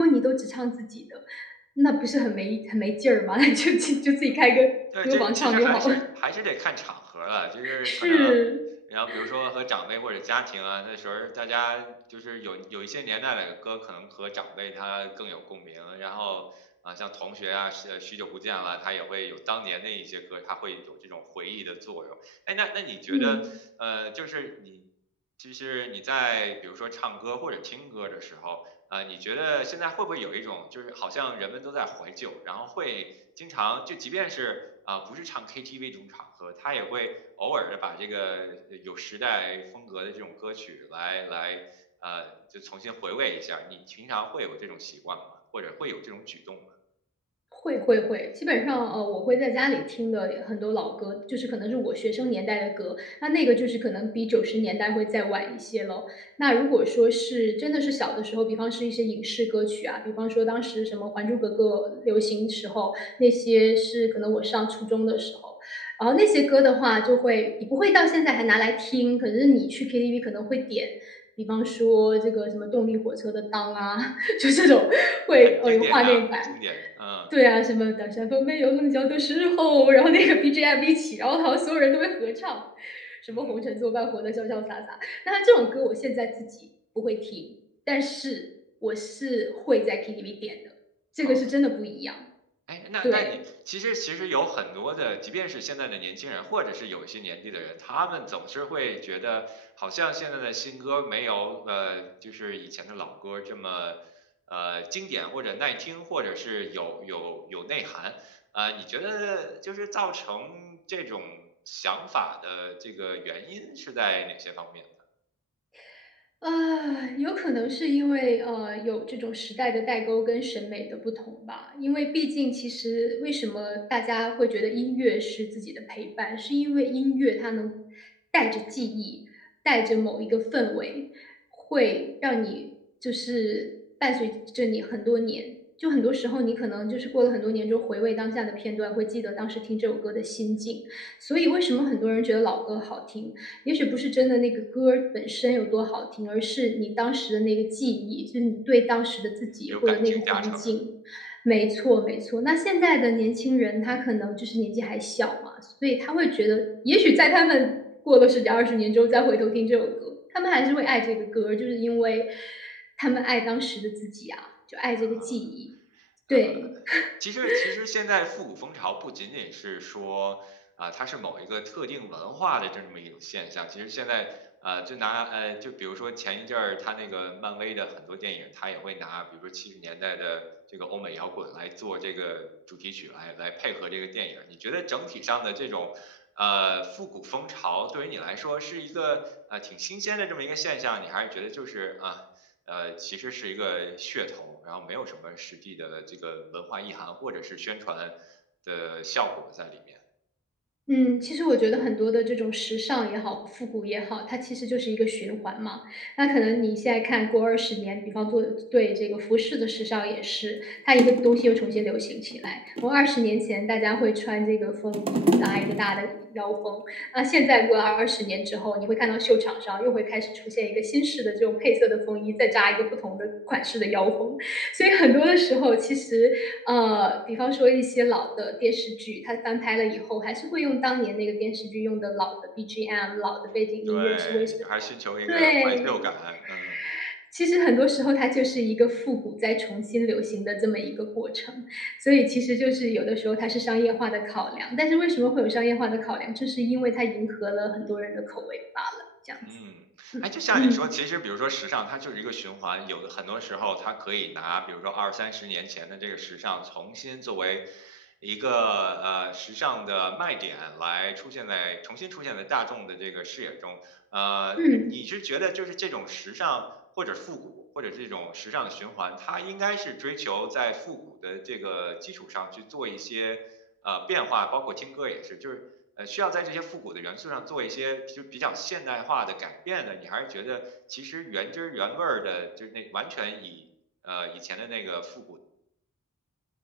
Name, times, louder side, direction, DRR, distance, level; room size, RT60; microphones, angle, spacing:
voice 1, 0.0-4.7 5.0-6.0 7.6-8.6 9.1-9.3 23.1-23.4 47.5-76.8 77.3-86.3 87.0-87.4 87.9-88.4 88.8-90.6 91.2-92.3 93.0-93.3 115.8-115.9 116.4-128.1 128.3-129.2 129.6-132.6 133.0-133.7 134.0-135.5 135.8-157.8 158.0-165.7 166.3-167.1 167.4-167.8 200.9-234.5 235.3-236.0 236.5-249.0 249.3-249.4 250.1-250.2 250.5-250.8 264.6-264.9, equal, ahead, 1 dB, 1.0 m, -24 dB
voice 2, 4.9-8.4 8.9-16.4 16.8-24.8 25.4-28.6 28.9-33.0 33.4-34.6 34.9-37.1 37.4-41.6 42.0-46.6 75.7-76.2 76.5-77.3 83.3-83.6 91.2-91.4 92.7-93.4 93.7-103.9 104.5-114.9 149.7-150.7 165.1-165.3 166.3-166.5 167.2-180.4 180.7-192.2 192.7-198.1 198.7-200.0 233.9-236.8 249.4-266.6 267.0-273.4 273.8-275.6 276.0-283.6 284.0-285.4, right 5 dB, 85° right, 9 dB, 0.7 m, -32 dB
sound 1, 209.8-209.9 210.6-210.7 211.0-211.8 212.3-213.1 213.7-214.4 214.6-216.3 217.0-217.1, right 1 dB, 25° right, 0.5 m, -27 dB
12.0 x 4.4 x 3.5 m, 0.76 s
head